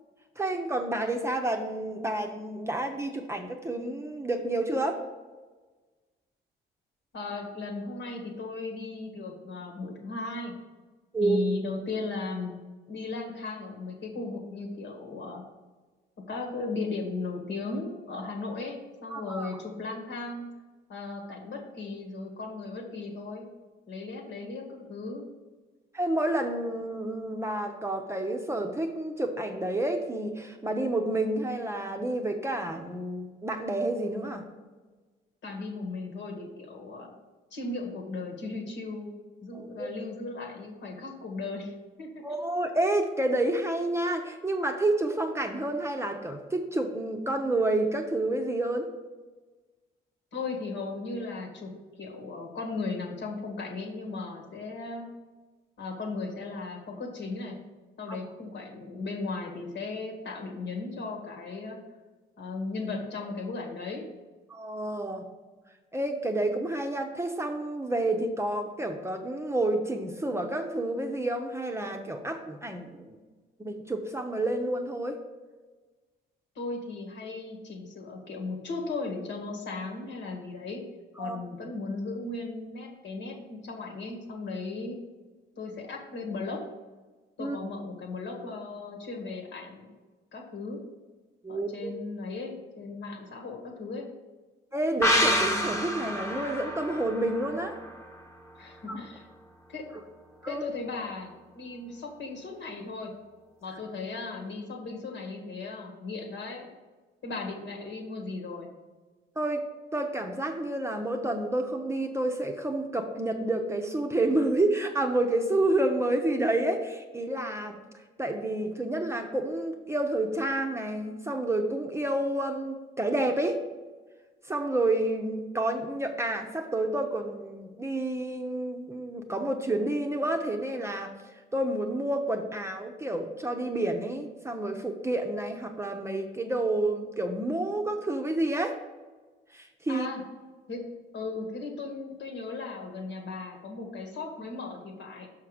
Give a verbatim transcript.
Thế còn bà thì sao, bà bà đã đi chụp ảnh các thứ được nhiều chưa? Ờ, lần hôm nay thì tôi đi được ờ, buổi thứ hai. Ừ. Thì đầu tiên là đi lang thang ở mấy cái khu vực như kiểu ờ, ở các cái địa điểm nổi tiếng ở Hà Nội ấy, xong rồi chụp lang thang ờ, cảnh bất kỳ rồi con người bất kỳ thôi, lấy lét lấy liếc các thứ. Thế mỗi lần mà có cái sở thích chụp ảnh đấy ấy, thì bà đi một mình hay là đi với cả bạn bè hay gì nữa à? Toàn đi một mình thôi để kiểu ờ, chiêm nghiệm cuộc đời, chill chill chill, giữ ờ, lưu giữ lại những khoảnh khắc cuộc đời. Ôi, ê, cái đấy hay nha. Nhưng mà thích chụp phong cảnh hơn hay là kiểu thích chụp con người các thứ với gì hơn? Tôi thì hầu như là chụp kiểu ờ, con người nằm trong phong cảnh ấy, nhưng mà sẽ ờ, con người sẽ là focus chính này, sau đấy khung cảnh bên ngoài thì sẽ tạo điểm nhấn cho cái ờ, nhân vật trong cái bức ảnh đấy. Ờ, ê, cái đấy cũng hay nha. Thế xong về thì có kiểu có ngồi chỉnh sửa các thứ với gì không? Hay là kiểu up ảnh mình chụp xong rồi lên luôn thôi? Tôi thì hay chỉnh sửa kiểu một chút thôi để cho nó sáng hay là gì đấy, còn vẫn muốn giữ nguyên nét cái nét trong ảnh ấy, xong đấy tôi sẽ up lên blog. Tôi Ừ. có mở một cái blog ờ, chuyên về ảnh các thứ ở trên ấy, ấy trên mạng xã hội các thứ ấy. Ê, đúng kiểu cái sở thích này nó nuôi dưỡng tâm hồn mình luôn á. Thế thế tôi thấy bà đi shopping suốt ngày thôi, mà tôi thấy à, đi shopping suốt ngày như thế à, nghiện đấy. Thế bà định lại đi mua gì rồi? tôi tôi cảm giác như là mỗi tuần tôi không đi tôi sẽ không cập nhật được cái xu thế mới à một cái xu hướng mới gì đấy ấy. Ý là tại vì thứ nhất là cũng yêu thời trang này, xong rồi cũng yêu um, cái đẹp ấy, xong rồi có nhờ- à sắp tới tôi còn đi có một chuyến đi nữa, thế nên là tôi muốn mua quần áo kiểu cho đi biển ấy, xong rồi phụ kiện này hoặc là mấy cái đồ kiểu mũ các thứ với gì ấy thì À, thế, ừ, thế thì tôi tôi nhớ là ở gần nhà bà có một cái shop mới mở thì phải.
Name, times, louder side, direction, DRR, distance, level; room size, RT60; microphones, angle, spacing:
voice 1, 0.4-5.0 11.1-11.4 19.1-19.5 25.9-34.4 39.5-39.9 42.2-48.9 64.5-65.2 65.9-73.2 73.6-75.2 81.2-81.4 87.4-87.6 91.4-91.9 94.7-97.8 98.9-99.0 100.4-100.6 109.4-109.6 109.9-117.8 118.2-123.6 124.5-131.1 131.5-138.8 139.5-140.1, right 1 dB, 15° right, 4 dB, 0.7 m, -29 dB
voice 2, 7.1-10.5 11.2-12.6 12.9-15.4 16.3-20.5 20.9-23.5 23.9-25.2 35.4-37.1 37.5-39.1 39.4-42.1 50.3-51.7 52.0-55.1 55.8-57.6 58.0-61.8 62.4-64.0 76.5-80.8 81.2-85.0 85.6-86.6 87.4-89.9 90.3-90.8 91.5-94.1 98.6-99.2 99.7-99.8 100.4-103.1 103.6-106.7 107.2-108.7 139.9-140.2 140.7-140.8 141.1-145.3, left 3 dB, 65° left, 1 dB, 1.7 m, -36 dB
sound 1, 95.0-98.5 98.8-98.9, equal, 15° left, 1.2 m, -28 dB
5.8 x 5.7 x 4.9 m, 1.3 s
cardioid pair, 90°, 20 cm